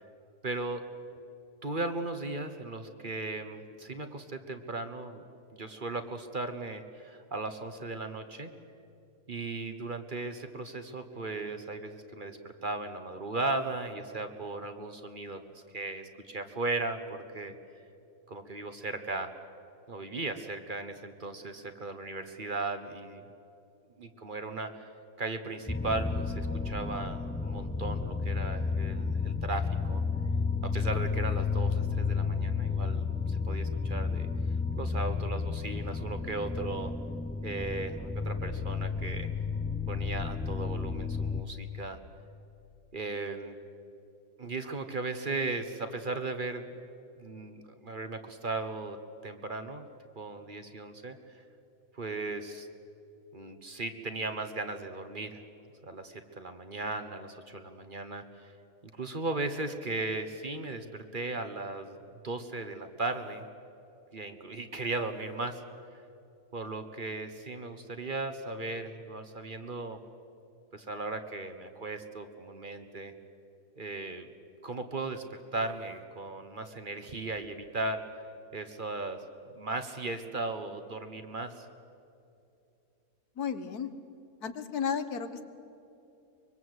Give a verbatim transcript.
Pero tuve algunos días en los que sí me acosté temprano. Yo suelo acostarme a las once de la noche y durante ese proceso, pues, hay veces que me despertaba en la madrugada, ya sea por algún sonido, pues, que escuché afuera, porque como que vivo cerca, o vivía cerca en ese entonces, cerca de la universidad y y como era una calle principal, pues se escuchaba un montón lo que era el el tráfico. A pesar de que eran las dos, las tres de la mañana, igual se podía escuchar de los autos, las bocinas, uno que otro, eh, que otra persona que ponía a todo volumen su música. Em, y es como que a veces, a pesar de haber, mm, haberme acostado temprano, tipo diez y once, pues, mm, sí tenía más ganas de dormir, o sea, a las siete de la mañana, a las ocho de la mañana. Incluso hubo veces que sí me desperté a las doce de la tarde y, inclu- y quería dormir más, por lo que sí me gustaría saber, igual sabiendo, pues a la hora que me acuesto comúnmente, eh, cómo puedo despertarme con más energía y evitar esas más siesta o dormir más. Muy bien. Antes que nada, quiero que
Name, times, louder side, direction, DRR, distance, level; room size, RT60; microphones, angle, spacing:
voice 1, 0.4-0.8 1.6-5.2 5.6-8.5 9.3-15.4 15.7-17.5 18.3-19.3 19.9-23.3 24.0-24.9 25.2-30.0 30.6-34.3 34.8-36.9 37.4-39.3 39.9-42.0 42.9-43.5 44.4-46.6 47.2-49.0 49.2-49.9 50.2-51.4 51.9-52.7 53.3-55.4 55.8-58.5 59.0-62.0 62.2-63.5 64.1-65.6 66.5-70.0 70.7-73.1 73.8-74.3 74.6-78.0 78.5-79.2 79.5-81.7, right 3 dB, 35° right, 8 dB, 1.2 m, -37 dB
sound 1, 25.7-41.4, left 4 dB, 10° left, 0.4 m, -32 dB
voice 2, 83.4-83.9 84.4-85.4, left 6 dB, 90° left, 10 dB, 1.7 m, -33 dB
24.0 x 23.0 x 8.0 m, 2.7 s
omnidirectional pair, 1.6 m